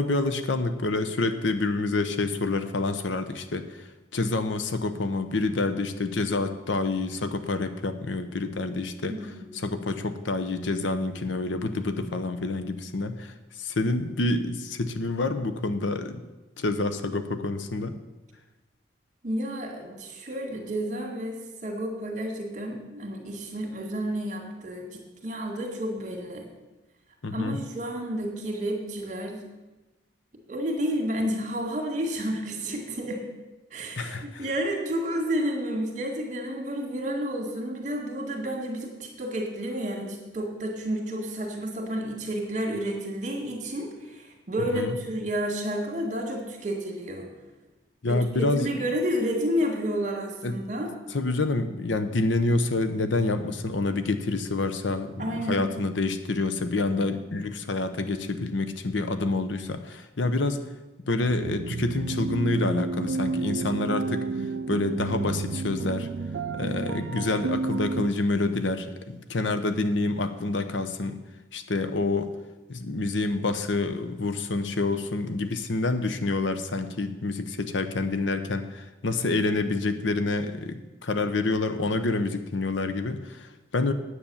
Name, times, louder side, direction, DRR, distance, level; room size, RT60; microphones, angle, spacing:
voice 1, 0.0-16.2 16.6-18.0 27.2-27.6 34.0-34.5 44.6-44.9 48.0-48.7 50.4-50.6 51.1-60.6 61.1-66.1 66.5-71.2 71.5-72.3 72.7-83.9, left 2 dB, 80° left, 9 dB, 0.8 m, -28 dB
voice 2, 9.1-9.7 19.2-26.5 27.3-29.4 30.5-33.2 33.7-47.3 48.1-50.9 55.2-55.7, equal, 40° right, 1 dB, 2.0 m, -31 dB
sound 1, 61.3-68.1, right 4 dB, 75° right, 0.4 m, -31 dB
9.7 x 8.3 x 7.1 m, 1.1 s
head